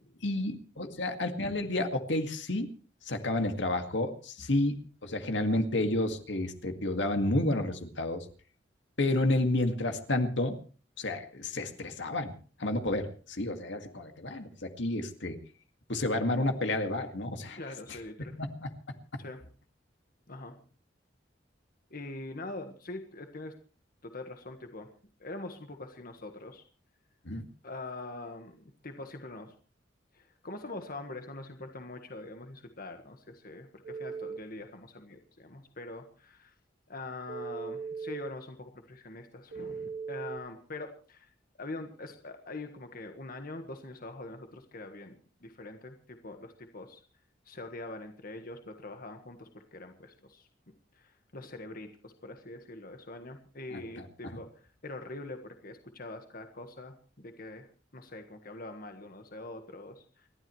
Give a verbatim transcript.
Y, o sea, al final del día, ok, sí, sacaban el trabajo, sí, o sea, generalmente ellos este, te daban muy buenos resultados, pero en el mientras tanto, o sea, se estresaban, a más no poder, sí, o sea, era así como de que, bueno, pues aquí, este, pues se va a armar una pelea de bar, ¿no? O sea, Claro, este, sí, claro. Sí. Ajá. Y nada, sí, eh, tienes total razón, tipo, éramos un poco así nosotros. ujú, Ah, tipo, siempre nos... Como somos hombres, no nos importa mucho, digamos, insultarnos, y así, porque al final todo el día somos amigos, digamos, pero ah, sí, éramos un poco perfeccionistas. Ah, pero había un- es- hay como que un año, dos años abajo de nosotros que era bien diferente, tipo, los tipos se odiaban entre ellos, pero trabajaban juntos porque eran pues los los cerebritos, por así decirlo, de su año. Y ajá, ajá, tipo, era horrible porque escuchabas cada cosa de que, no sé, como que hablaban mal de unos de otros.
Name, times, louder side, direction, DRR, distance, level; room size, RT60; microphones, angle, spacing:
voice 1, 0.2-2.7 3.1-8.3 9.0-10.6 11.0-12.3 12.6-15.4 15.9-17.6 18.4-18.7 19.1-19.2 27.3-27.4 53.7-54.1, left 1 dB, 80° left, 6 dB, 2.1 m, -30 dB
voice 2, 17.6-18.4 19.2-19.5 20.3-20.6 21.9-23.5 24.0-24.9 25.2-26.6 27.6-29.5 30.1-36.5 36.9-47.0 47.4-60.3, left 2 dB, 50° left, 6 dB, 1.6 m, -44 dB
Telephone, 33.8-34.4 37.3-38.3 39.5-40.4, right 5 dB, 80° right, 3.3 m, -38 dB
29.0 x 12.5 x 3.2 m, 0.39 s
head